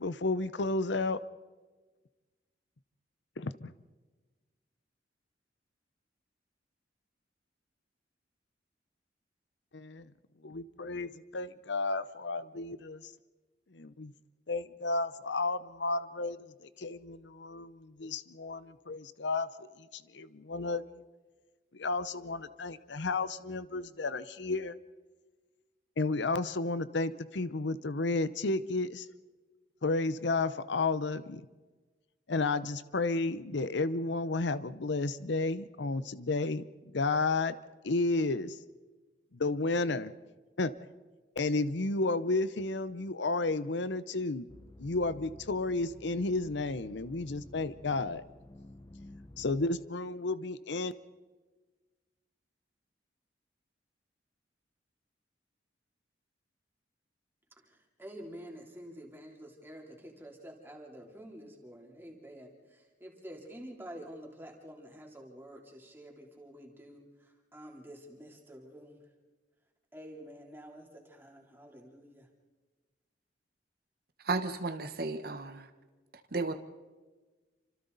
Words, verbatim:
before we close out? And we praise and thank God for our leaders. And we thank God for all the moderators that came in the room this morning. Praise God for each and every one of you. We also want to thank the house members that are here. And we also want to thank the people with the red tickets. Praise God for all of you. And I just pray that everyone will have a blessed day on today. God is the winner. And if you are with him, you are a winner too. You are victorious in his name. And we just thank God. So this room will be in. Amen. It seems Evangelist Erica kicked her stuff out of the room this morning. Amen. If there's anybody on the platform that has a word to share before we do um, dismiss the room, amen. Now is the time. Hallelujah. I just wanted to say um, there were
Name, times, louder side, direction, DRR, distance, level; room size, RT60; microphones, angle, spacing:
voice 1, 0.0-1.2 3.4-3.7 9.7-10.1 10.4-13.1 13.7-14.1 14.5-19.5 19.8-20.8 21.7-24.8 26.0-29.1 29.8-31.4 32.3-37.5 37.8-38.6 39.3-40.1 40.6-40.7 41.4-44.4 44.8-48.2 49.4-50.9, left 3 dB, 75° left, 14 dB, 0.8 m, -32 dB
sound 1, 44.5-49.7, left 1 dB, 20° left, 0.8 m, -52 dB
voice 2, 57.7-67.0 67.5-69.0 69.9-72.3, equal, 10° right, 0 dB, 3.3 m, -49 dB
voice 3, 74.2-75.7 76.3-76.5, right 3 dB, 55° right, 8 dB, 1.1 m, -33 dB
28.5 x 26.0 x 4.0 m, 1.3 s
head